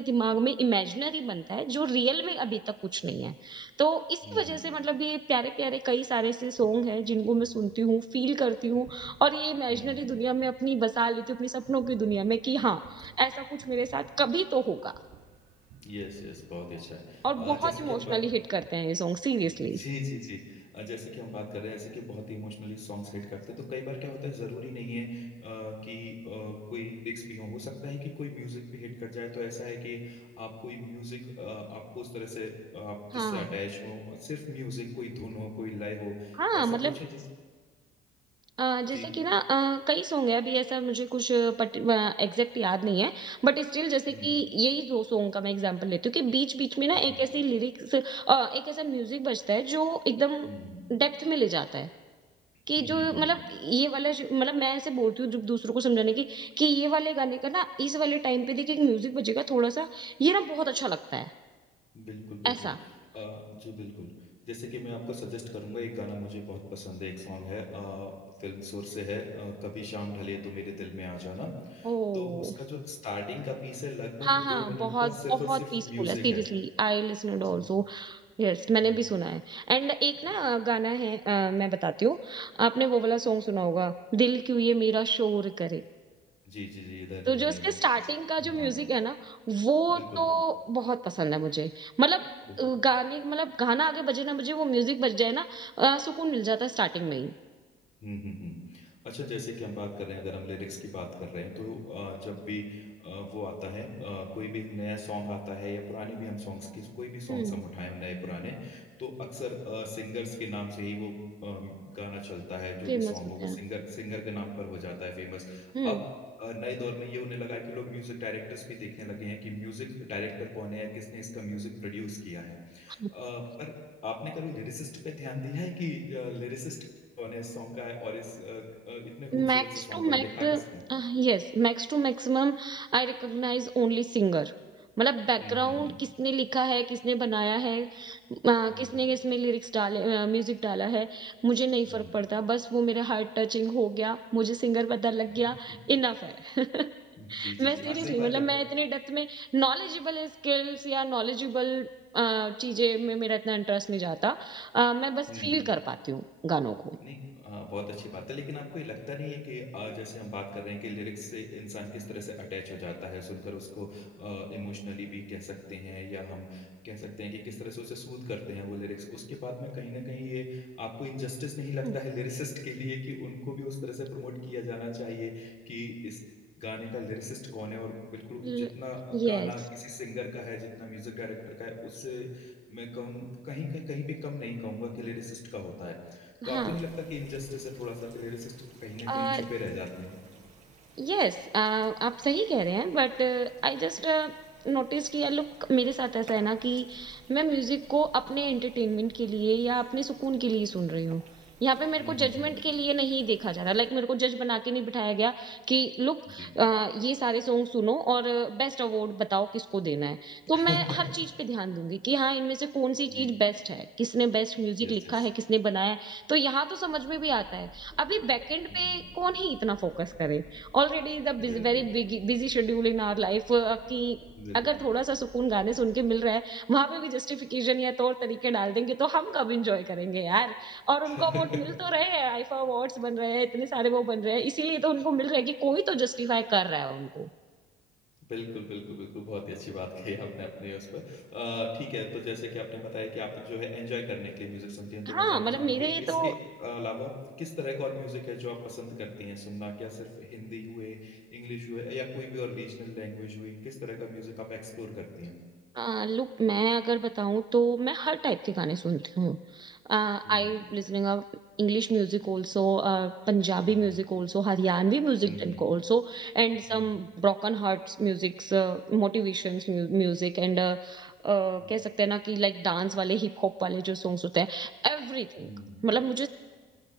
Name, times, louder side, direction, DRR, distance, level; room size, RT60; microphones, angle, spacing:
voice 1, 0.0-14.9 17.2-19.8 33.1-33.5 36.4-37.0 38.6-50.5 50.9-51.9 52.7-61.3 62.4-62.8 71.8-72.5 74.2-85.8 87.3-92.3 92.6-97.3 107.3-107.6 112.9-113.6 115.7-116.0 123.0-123.1 129.3-130.6 130.9-134.5 135.0-146.9 147.3-151.9 152.1-157.0 171.8-171.9 178.4-178.7 179.1-179.5 186.4-186.8 189.1-189.4 191.0-194.3 194.6-201.2 201.6-224.2 224.5-237.3 245.1-246.3 255.8-261.2 261.6-275.5 275.8-276.3, right 5 dB, 25° right, 13 dB, 0.5 m, -28 dB
voice 2, 4.2-4.6 9.7-10.0 15.8-18.2 19.7-37.2 38.9-39.1 44.1-44.4 47.1-47.2 50.4-50.8 52.8-53.4 61.9-62.5 63.1-64.1 64.4-68.1 68.4-76.4 77.5-77.7 78.8-79.0 86.4-87.8 88.4-88.7 89.9-90.2 92.5-92.6 98.0-111.2 111.4-116.0 116.4-123.7 124.0-126.8 127.2-130.5 130.7-130.8 135.4-136.0 138.7-138.9 141.9-142.1 145.7-145.8 147.2-148.4 155.3-155.6 157.0-176.2 176.6-188.5 188.8-190.1 202.0-202.5 206.4-206.5 210.5-211.0 213.1-213.3 214.8-215.3 218.7-219.0 221.4-221.9 224.3-224.8 231.1-231.4 238.3-246.3 246.6-247.1 247.4-255.3 260.2-260.5 263.7-264.0 265.2-265.6 266.7-266.9 271.6-271.7 275.4-275.8, left 3 dB, 45° left, 2 dB, 4.6 m, -38 dB
sound 1, 6.6-19.7, right 7 dB, 90° right, 2.5 m, -55 dB
sound 2, 186.4-203.9, right 4 dB, 45° right, 5.7 m, -54 dB
sound 3, 216.8-226.3, right 1 dB, ahead, 2.2 m, -52 dB
27.0 x 26.0 x 3.8 m, 1.5 s
cardioid pair, 110°, 17 cm